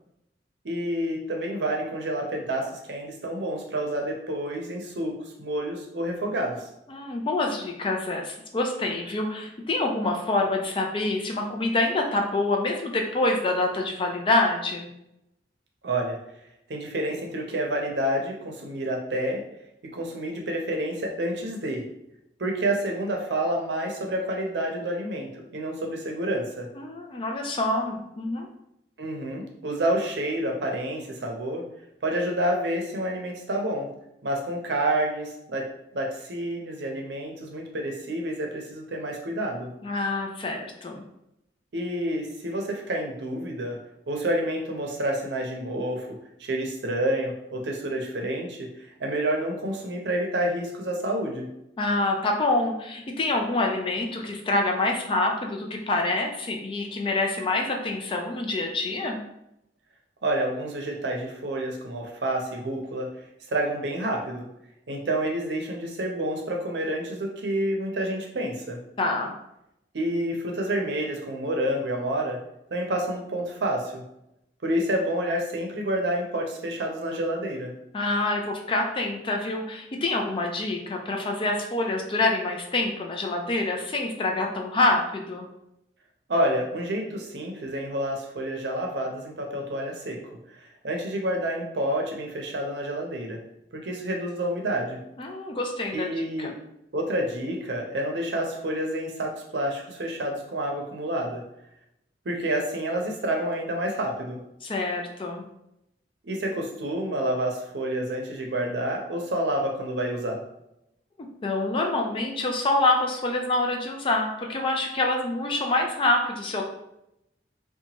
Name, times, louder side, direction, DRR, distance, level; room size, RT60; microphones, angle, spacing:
voice 1, 0.6-6.6 15.8-16.2 16.7-19.4 19.8-21.8 22.4-26.7 29.0-31.7 32.0-33.9 34.2-39.7 41.7-43.8 44.1-48.7 49.0-51.5 60.2-63.1 63.5-64.5 64.9-68.8 69.9-72.4 72.7-74.0 74.6-77.7 86.3-90.2 90.6-93.4 93.7-95.0 95.9-96.5 96.9-101.4 102.2-104.4 106.2-110.4, right 1 dB, 70° right, 1 dB, 0.6 m, -29 dB
voice 2, 6.9-14.9 26.8-28.5 39.8-41.0 51.8-59.2 69.0-69.3 77.9-85.5 95.2-96.5 104.6-105.4 111.2-116.6, left 2 dB, 30° left, 2 dB, 0.4 m, -26 dB
2.8 x 2.2 x 2.8 m, 0.83 s
head